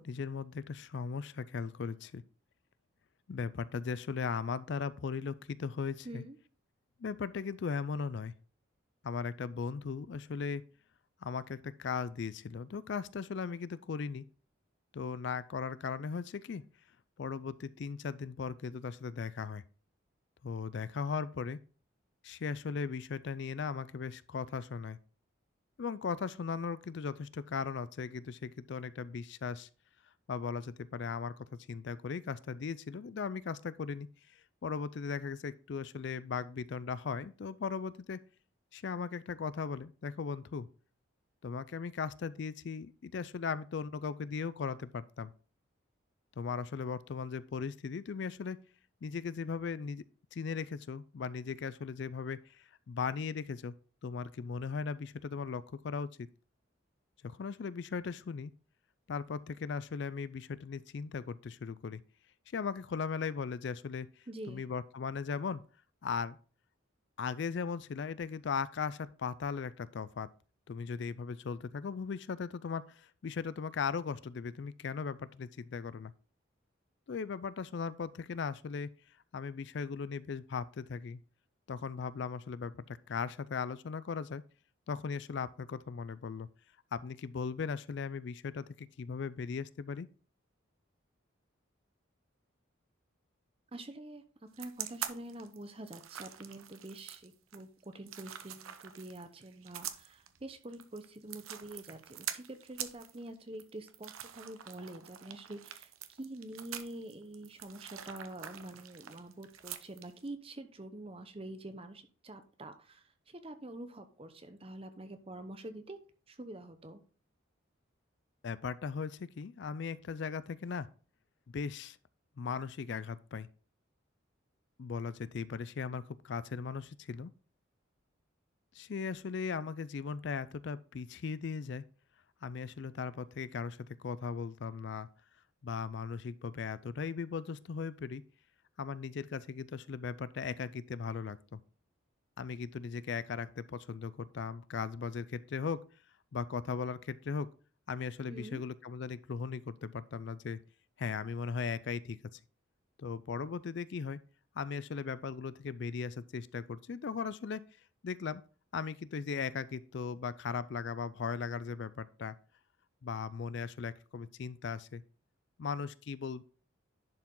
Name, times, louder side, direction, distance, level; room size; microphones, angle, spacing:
voice 1, 0.0-2.2 3.3-6.2 7.0-8.3 9.0-10.6 11.2-14.3 14.9-16.6 17.2-19.6 20.4-21.6 22.2-25.0 25.8-29.7 30.3-34.1 34.3-38.2 38.7-40.7 41.4-45.3 46.4-48.6 49.0-50.0 50.3-53.7 54.0-56.3 57.2-58.5 59.1-62.0 62.5-64.1 64.5-65.6 66.0-66.4 67.2-70.3 70.7-76.1 77.1-78.9 79.3-81.2 81.7-84.4 84.9-86.5 86.9-90.1 118.4-120.9 121.5-122.0 122.4-123.5 124.8-127.3 128.7-131.8 132.4-135.1 135.6-138.2 138.8-141.6 142.4-145.8 146.3-147.5 147.9-150.6 151.0-152.4 153.0-154.2 154.6-157.6 158.0-158.4 158.7-162.3 163.0-165.0 165.6-166.4, left 5 dB, 60° left, 0.4 m, -38 dB
voice 2, 6.0-6.4 64.3-64.6 93.7-94.2 94.6-97.7 97.9-116.0 116.3-117.0 148.3-148.6, right 1 dB, 25° right, 0.8 m, -46 dB
sound 1, 94.5-110.3, right 10 dB, 90° right, 0.8 m, -45 dB
11.0 x 4.8 x 3.8 m
head